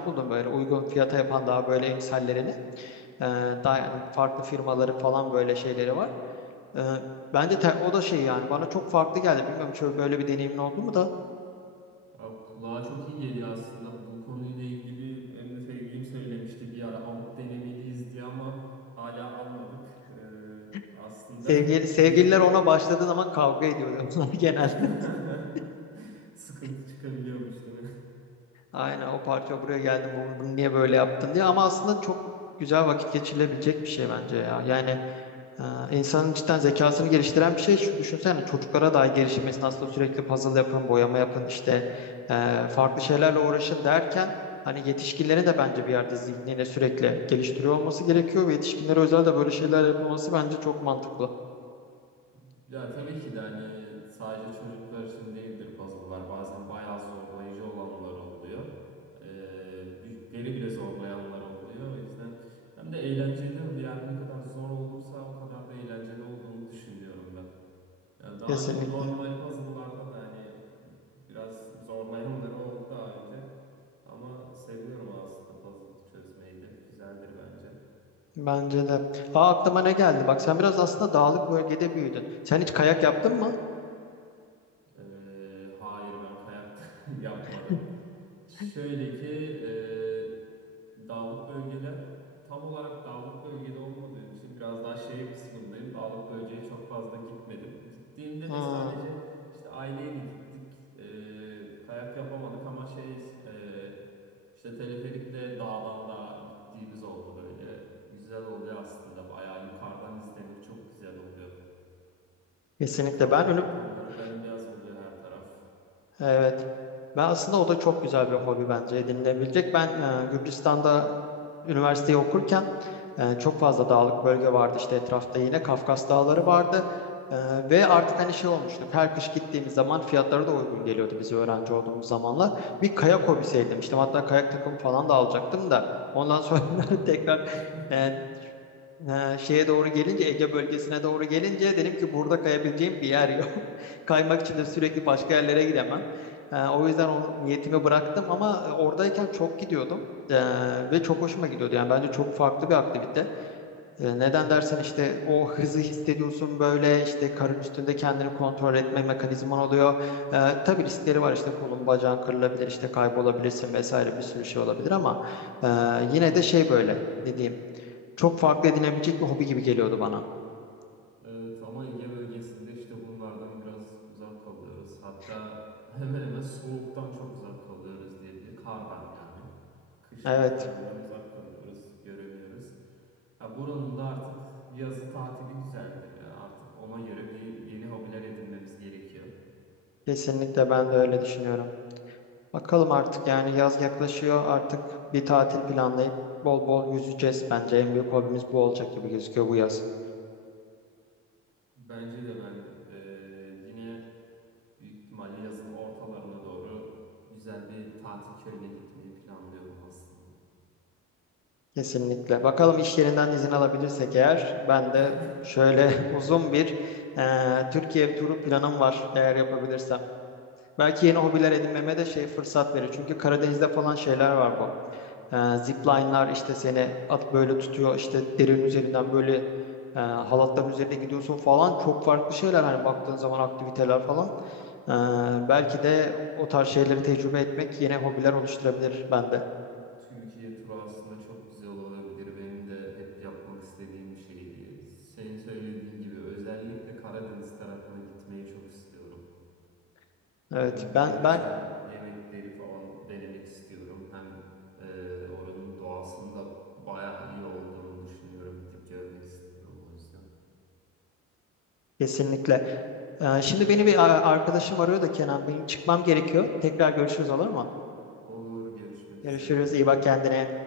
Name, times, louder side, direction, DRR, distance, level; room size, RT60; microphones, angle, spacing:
voice 1, 0.0-6.1 6.7-7.0 7.3-11.1 20.7-20.8 21.5-24.7 28.7-32.1 32.6-35.0 35.6-44.3 44.7-51.3 68.5-68.9 78.4-83.5 88.6-88.7 98.5-98.9 112.8-113.6 116.2-116.5 117.1-121.2 121.6-127.0 127.3-135.8 136.1-137.6 137.9-138.1 139.0-146.0 146.5-150.0 150.3-153.3 154.0-167.5 168.2-170.2 180.2-180.5 190.1-191.7 192.7-194.8 195.1-196.1 196.4-199.8 211.8-215.1 215.5-220.0 220.8-224.7 225.3-229.4 229.9-234.3 234.9-239.4 250.5-251.4 262.0-262.8 263.2-267.6 269.2-270.5, left 7 dB, 65° left, 9 dB, 0.8 m, -24 dB
voice 2, 12.2-18.6 19.0-21.8 22.0-22.2 24.6-25.6 25.9-28.0 52.3-58.7 59.2-67.5 68.2-73.5 74.1-77.8 80.1-80.2 84.9-87.8 88.5-90.4 91.0-92.1 92.4-99.2 99.6-100.7 100.9-104.0 104.6-111.6 112.9-115.5 126.0-126.1 137.5-138.1 144.5-144.9 171.2-175.6 175.9-179.5 180.0-182.7 183.4-189.3 201.8-204.1 204.8-206.9 207.3-210.3 214.9-215.3 240.0-249.2 250.6-254.4 254.8-260.3 268.2-269.8, right 3 dB, 50° right, 1 dB, 2.1 m, -40 dB
11.5 x 9.9 x 6.0 m, 2.4 s
cardioid pair, 90°, 30 cm